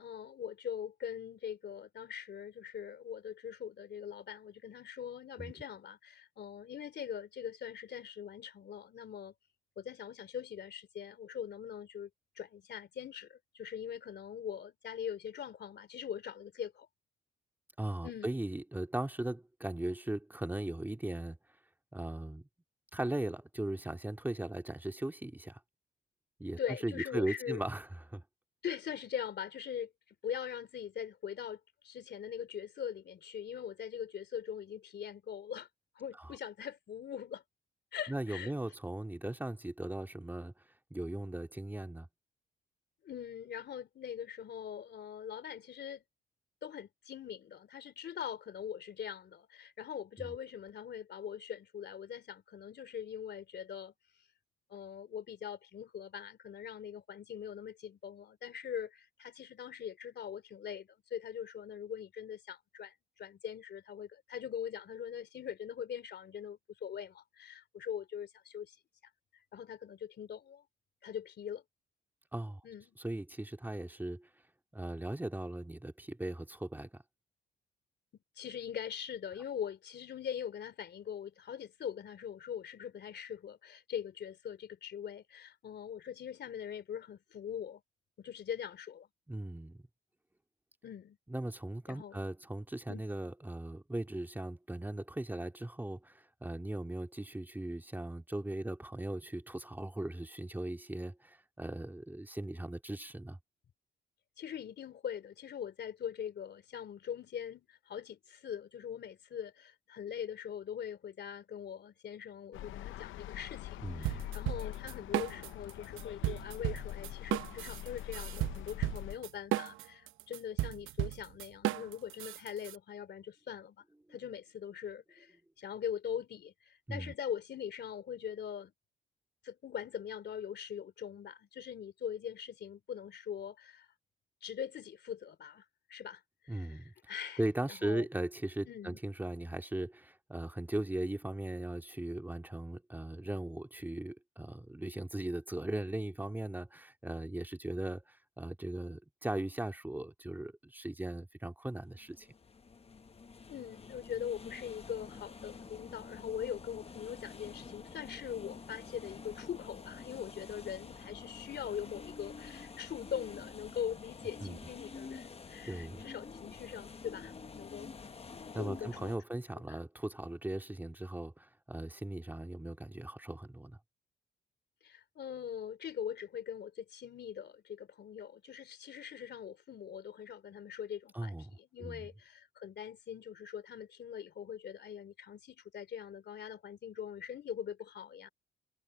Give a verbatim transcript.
嗯，我就跟这个当时就是我的直属的这个老板，我就跟他说，要不然这样吧，嗯，因为这个这个算是暂时完成了，那么我在想我想休息一段时间，我说我能不能就是转一下兼职，就是因为可能我家里有一些状况吧，其实我是找了个借口。啊，所嗯。以，呃，当时的感觉是可能有一点，呃，太累了，就是想先退下来暂时休息一下，也算对，就是是以退为进吧。我是对，算是这样吧，就是不要让自己再回到之前的那个角色里面去，因为我在这个角色中已经体验够了，我不啊。想再服务了。那有没有从你的上级得到什么有用的经验呢？嗯，然后那个时候，呃，老板其实都很精明的，他是知道可能我是这样的，然后我不知道嗯。为什么他会把我选出来，我在想可能就是因为觉得，呃，我比较平和吧，可能让那个环境没有那么紧绷了。但是他其实当时也知道我挺累的，所以他就说：“那如果你真的想转转兼职，”他会跟他就跟我讲，他说：“那薪水真的会变少，你真的无所谓吗？”我说：“我就是想休息一下。”然后他可能就听懂了，他就批了。哦，嗯。所以其实他也是，呃，了解到了你的疲惫和挫败感。其实应该是的，因为我其实中间也有跟他反映过，我好几次我跟他说，我说：“我是不是不太适合这个角色、这个职位。”嗯，我说：“其实下面的人也不是很服我。”我就直接这样说了。嗯。嗯，那么从然后刚呃，从之前那嗯。个，呃，位置上短暂地退下来之后，呃，你有没有继续去向周围的朋友去吐槽，或者是寻求一些，呃，心理上的支持呢？其实一定会的。其实我在做这个项目中间好几次，就是我每次很累的时候，我都会回家跟我先生，我就跟他讲这个事情。嗯。然后他很多的时候就是会给我安慰说：“哎，其实职场就是这样的，很多时候没有办法真的像你所想那样，就是如果真的太累的话，要不然就算了吧。”他就每次都是想要给我兜底。但是嗯。在我心理上，我会觉得，这不管怎么样都要有始有终吧。就是你做一件事情不能说只对自己负责吧，是吧？嗯，所以当时，然后呃，其实能嗯。听出来你还是，呃，很纠结，一方面要去完成，呃，任务，去，呃，履行自己的责任。另一方面呢，呃，也是觉得，呃，这个驾驭下属就是是一件非常困难的事情。嗯，就觉得我不是一个好的领导，然后我也有跟我朋友讲这件事情，算是我发泄的一个出口吧。因为我觉得人还是需要有某一个树洞的，能够理解、倾听嗯。你的人，对。至少情绪上，对吧？能够那么有一个跟朋友分享了、出处吧。吐槽了这些事情之后，呃，心理上有没有感觉好受很多呢？呃，这个我只会跟我最亲密的这个朋友就是其实事实上我父母我都很少跟他们说这种话哦，题。因为嗯。很担心就是说他们听了以后会觉得，哎呀，你长期处在这样的高压的环境中，你身体会不会不好呀？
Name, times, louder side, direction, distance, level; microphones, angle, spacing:
voice 1, 0.0-9.3 9.8-12.1 12.4-16.9 18.0-18.4 26.6-27.6 28.6-35.7 35.9-37.4 37.9-38.5 43.0-46.0 46.6-53.9 54.7-68.8 69.5-70.6 71.0-71.6 72.6-73.0 78.4-87.8 88.2-89.1 90.8-91.2 91.9-92.2 92.9-93.0 104.4-123.8 124.1-128.7 129.4-133.9 134.4-137.4 137.7-138.1 138.7-139.0 153.5-167.9 168.6-169.1 169.7-169.8 174.8-188.3, left 8 dB, 60° left, 3.0 m, -42 dB
voice 2, 17.8-21.4 21.9-22.5 22.9-25.6 26.4-28.2 36.2-36.3 38.1-40.5 40.9-42.1 50.2-50.3 72.3-72.6 73.0-74.3 74.7-77.0 89.3-89.8 91.3-103.4 113.8-114.2 126.9-127.1 136.5-136.9 137.4-152.3 164.4-164.6 165.6-166.0 168.5-173.8 181.1-181.5 181.8-182.1, right 1 dB, 10° right, 2.1 m, -38 dB
sound 1, 112.5-119.2, left 13 dB, 80° left, 0.7 m, -44 dB
sound 2, 114.0-115.7 116.0-122.8, right 15 dB, 85° right, 0.9 m, -35 dB
sound 3, 151.9-169.2, left 5 dB, 30° left, 1.0 m, -49 dB
cardioid pair, 90°, 20 cm